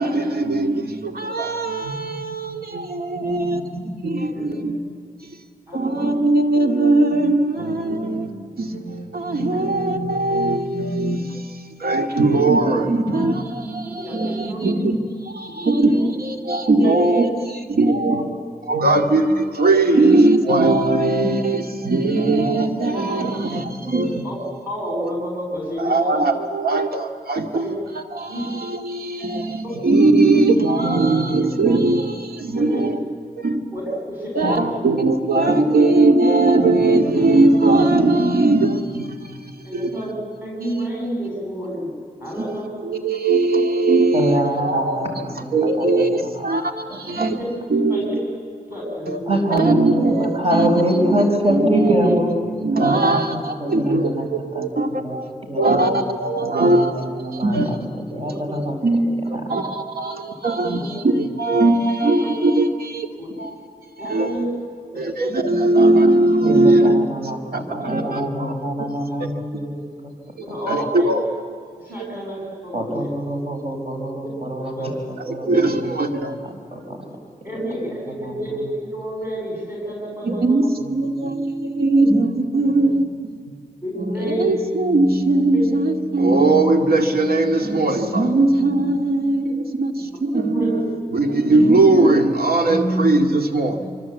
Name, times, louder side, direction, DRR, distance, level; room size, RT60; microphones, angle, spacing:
voice 1, 0.0-4.8 5.7-8.3 8.6-11.5 11.8-15.0 15.3-18.3 18.7-24.2 25.8-33.0 33.4-33.6 34.3-39.4 39.7-39.9 42.8-45.1 45.5-47.4 47.7-48.2 49.1-49.2 49.5-51.1 51.5-57.0 57.3-57.7 58.8-59.1 59.5-63.1 63.4-63.5 64.0-64.5 65.0-67.1 67.8-68.9 69.2-69.3 70.7-71.3 72.0-72.1 75.2-76.4 80.2-83.1 84.1-93.9, right 2 dB, 70° right, 5 dB, 2.2 m, -19 dB
voice 2, 5.7-6.1 14.0-14.1 14.5-14.6 15.6-16.0 18.1-18.2 19.9-20.0 24.2-24.4 24.7-26.2 27.6-27.7 28.3-28.4 32.6-32.8 33.7-34.7 39.6-40.1 40.4-41.9 42.2-43.1 47.2-47.5 47.9-48.2 48.7-49.3 53.9-54.0 58.2-58.4 62.2-62.3 63.2-63.4 64.0-64.4 64.9-65.0 67.8-68.0 70.4-71.1 71.8-72.9 74.7-74.8 75.4-75.5 77.4-78.5 78.8-80.7 83.8-84.4 85.5-85.7 90.5-90.7, equal, 10° right, -3 dB, 7.1 m, -30 dB
voice 3, 44.1-46.4 46.9-47.2 49.3-52.3 52.6-55.2 55.5-56.0 56.4-58.8 59.5-59.6 66.4-70.1 70.5-70.6 72.7-77.5 78.1-78.7, right 1 dB, 35° right, 3 dB, 5.2 m, -25 dB
25.0 x 24.5 x 8.4 m, 2.1 s
wide cardioid pair, 85°, 16 cm